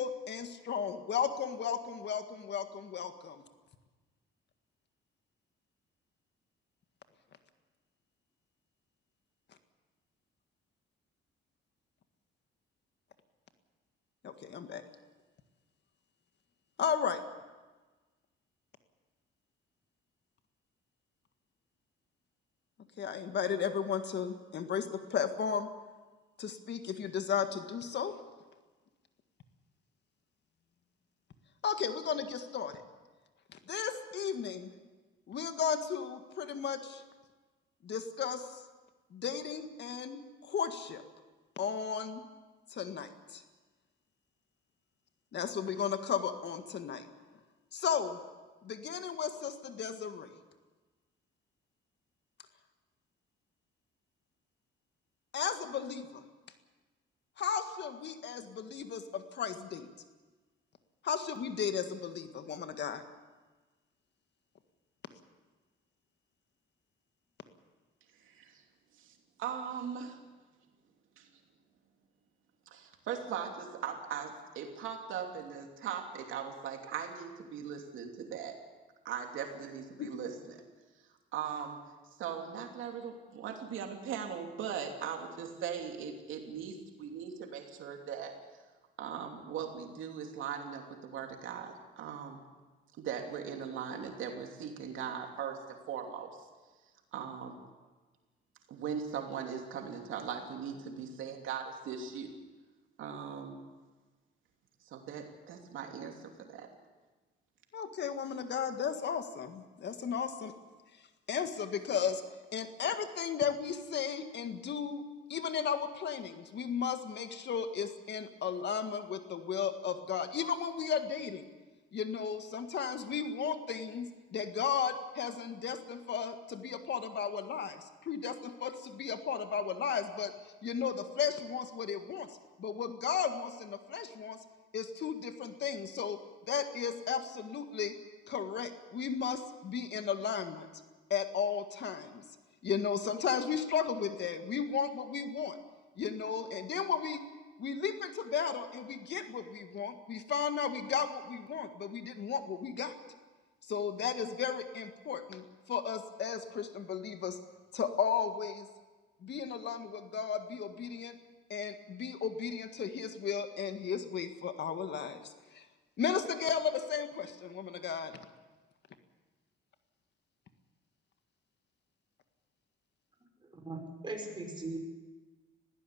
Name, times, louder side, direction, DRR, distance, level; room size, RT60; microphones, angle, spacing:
voice 1, 0.0-3.4 14.2-14.8 16.8-17.2 23.0-25.7 26.4-28.1 31.6-32.8 33.7-34.7 35.3-37.0 37.8-38.6 39.1-41.0 41.6-42.2 42.7-43.4 45.3-47.1 47.7-48.2 48.6-50.3 55.3-56.2 57.4-59.9 61.0-63.0 80.0-80.1 107.7-110.5 111.3-112.2 112.5-115.0 115.3-121.4 121.9-130.3 130.6-134.4 134.7-136.2 136.5-137.9 138.3-140.7 141.1-142.2 142.6-145.6 146.0-147.2 147.6-152.9 153.6-157.4 157.7-158.7 159.2-161.2 161.5-165.7 166.0-168.2, left 7 dB, 60° left, 8 dB, 1.8 m, -34 dB
voice 2, 68.2-68.6 69.0-70.2 71.2-71.3 72.7-78.5 79.0-80.6 81.3-81.8 82.2-88.4 89.0-92.4 93.0-96.5 97.1-97.6 98.7-102.3 103.0-103.6 104.8-106.7, right 7 dB, 85° right, 3 dB, 3.0 m, -40 dB
voice 3, 173.5-174.8, right 2 dB, 25° right, 2 dB, 5.2 m, -39 dB
20.5 x 16.5 x 8.5 m, 1.3 s
cardioid pair, 90°, 20 cm